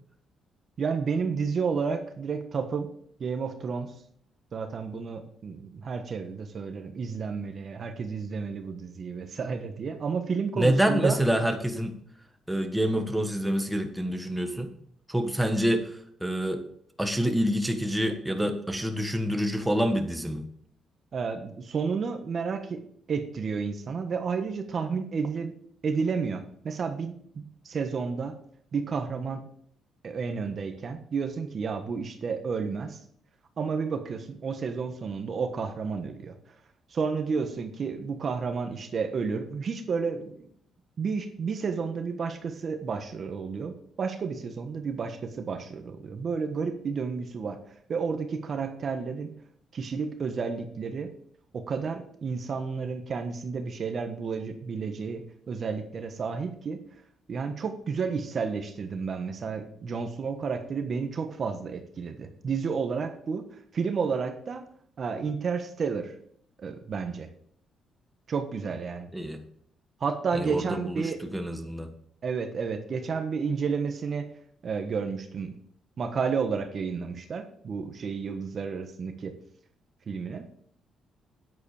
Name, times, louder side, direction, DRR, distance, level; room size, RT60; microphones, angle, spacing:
voice 1, 0.8-2.9 3.2-3.9 4.5-11.2 21.1-25.5 25.8-28.3 28.7-29.5 30.0-33.0 33.6-36.4 36.9-40.5 41.0-47.6 47.9-49.3 49.7-51.1 51.5-56.8 57.3-64.6 65.0-66.1 66.6-67.3 68.3-69.1 70.0-71.2 72.2-74.3 74.6-75.6 76.0-79.3 80.1-80.5, right 5 dB, 50° right, 7 dB, 1.3 m, -31 dB
voice 2, 10.6-11.9 12.5-14.7 15.1-16.6 17.0-20.5 69.1-69.4 70.3-71.9, equal, 5° right, 5 dB, 1.5 m, -27 dB
9.6 x 8.2 x 4.9 m, 0.63 s
cardioid pair, 90°, 0 cm